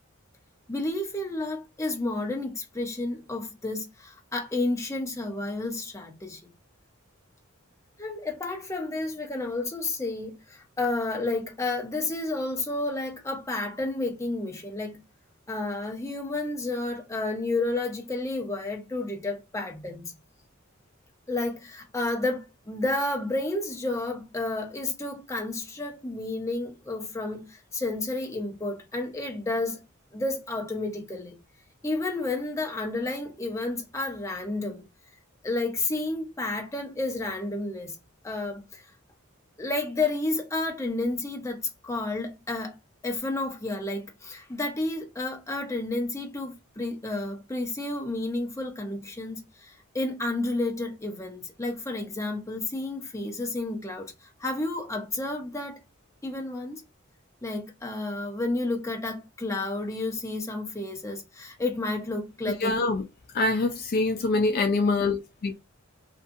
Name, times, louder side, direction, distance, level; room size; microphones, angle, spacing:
voice 1, 0.7-6.4 8.0-15.0 15.5-20.1 21.3-29.8 30.1-31.4 31.8-34.8 35.4-38.0 38.2-38.8 39.6-42.7 43.0-54.1 54.4-55.8 56.2-56.8 57.4-62.7, left 2 dB, 15° left, 0.7 m, -31 dB
voice 2, 62.4-63.0 63.3-65.6, left 3 dB, 45° left, 0.3 m, -25 dB
2.6 x 2.4 x 2.6 m
head